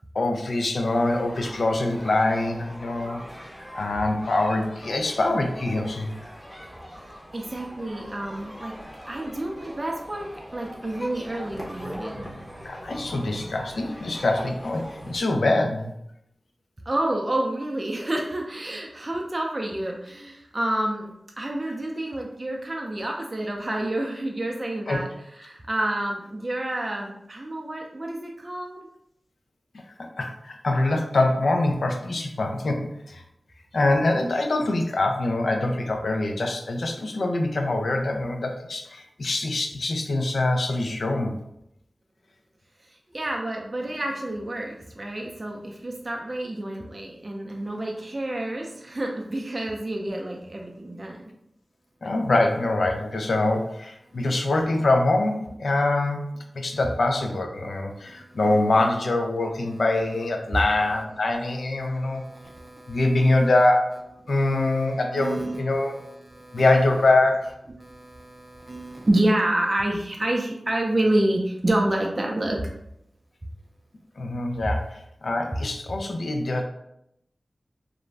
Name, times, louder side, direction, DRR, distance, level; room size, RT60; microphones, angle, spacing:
voice 1, 0.1-3.2 3.7-6.1 12.6-15.9 24.9-25.0 30.0-33.2 33.7-41.3 52.0-56.3 56.5-62.2 62.9-65.9 66.5-67.6 74.2-76.6, left 2 dB, 80° left, 3 dB, 0.4 m, -24 dB
sound 1, 0.9-15.2, equal, 25° left, 0.8 m, -41 dB
voice 2, 7.3-8.7 9.1-12.3 16.9-25.1 25.3-28.9 43.1-51.2 58.1-58.2 60.5-60.6 61.8-63.0 64.2-64.8 65.1-66.6 67.8-72.6, right 1 dB, 35° right, 0 dB, 0.4 m, -29 dB
2.4 x 2.0 x 3.2 m, 0.79 s
wide cardioid pair, 65°, 0 cm